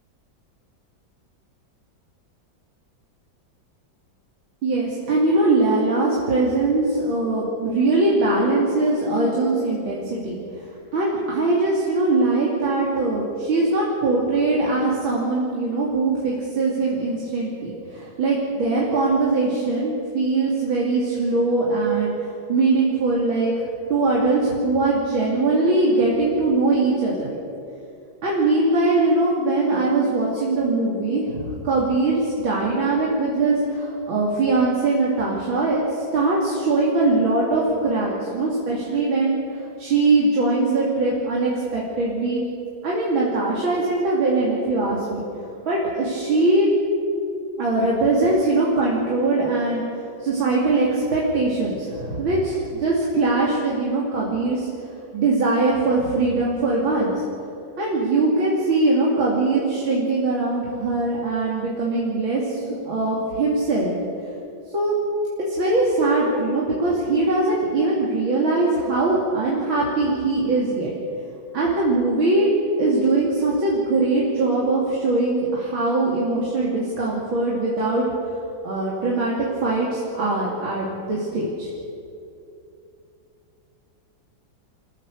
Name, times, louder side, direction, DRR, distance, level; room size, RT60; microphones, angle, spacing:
voice 1, 4.6-10.4 10.9-23.7 23.9-27.3 28.2-39.4 39.8-42.4 42.8-45.2 45.7-46.7 47.6-49.8 50.2-54.7 55.1-57.2 57.8-63.9 64.7-65.0 65.5-70.9 71.5-72.5 72.8-78.1 78.6-79.4 79.6-81.7, right 2 dB, 90° right, -5 dB, 3.6 m, -21 dB
29.0 x 15.0 x 6.6 m, 2.6 s
omnidirectional pair, 2.1 m